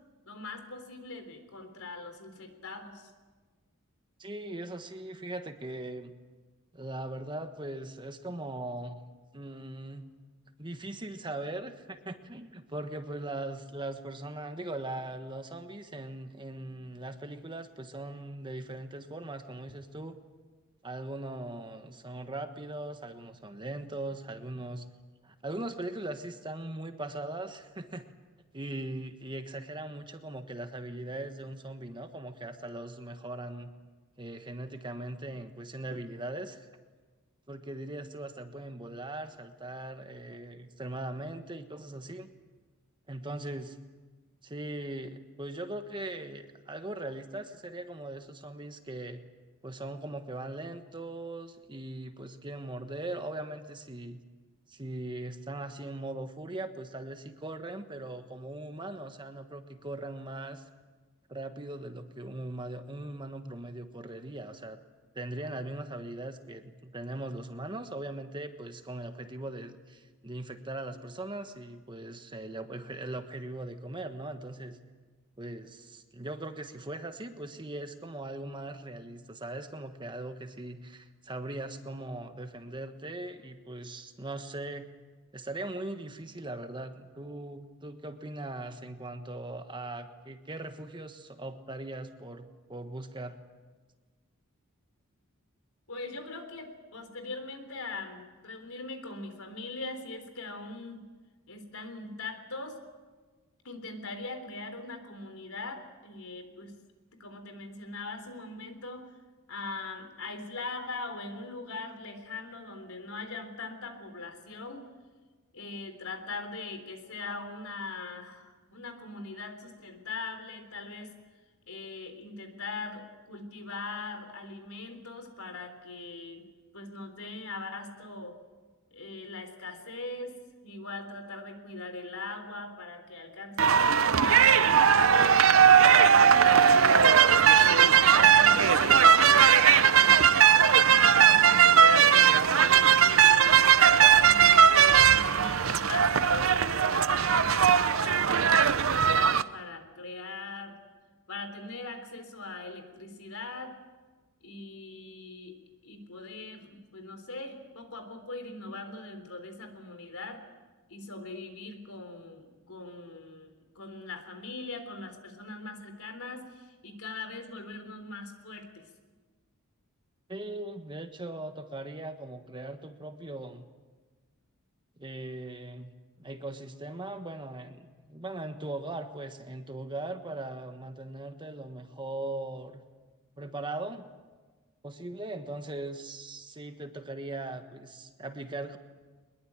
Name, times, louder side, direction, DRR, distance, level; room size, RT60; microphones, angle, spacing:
voice 1, 0.3-3.1 95.9-101.1 101.5-102.8 103.6-106.7 107.2-109.0 109.5-114.9 115.5-121.1 121.7-126.5 126.7-128.3 128.9-135.4 136.2-140.4 141.0-142.3 143.0-143.6 144.2-144.7 145.0-146.5 146.8-148.7 149.0-150.8 151.3-153.8 154.4-155.6 155.8-160.4 160.9-168.9, left 3 dB, 80° left, 7 dB, 3.7 m, -41 dB
voice 2, 4.2-6.1 6.7-9.0 9.3-10.0 10.6-20.2 20.8-24.8 25.2-28.1 28.5-33.7 34.2-36.7 37.5-42.3 43.1-43.8 44.4-49.2 49.6-54.2 54.7-60.6 61.3-64.8 65.1-74.8 75.4-84.9 85.3-93.4 170.3-173.6 175.0-182.8 183.4-184.1 184.8-188.8, right 2 dB, 20° right, 7 dB, 1.4 m, -40 dB
sound 1, 133.6-149.4, right 8 dB, 65° right, 0.7 m, -19 dB
22.5 x 21.5 x 8.8 m, 1.3 s
head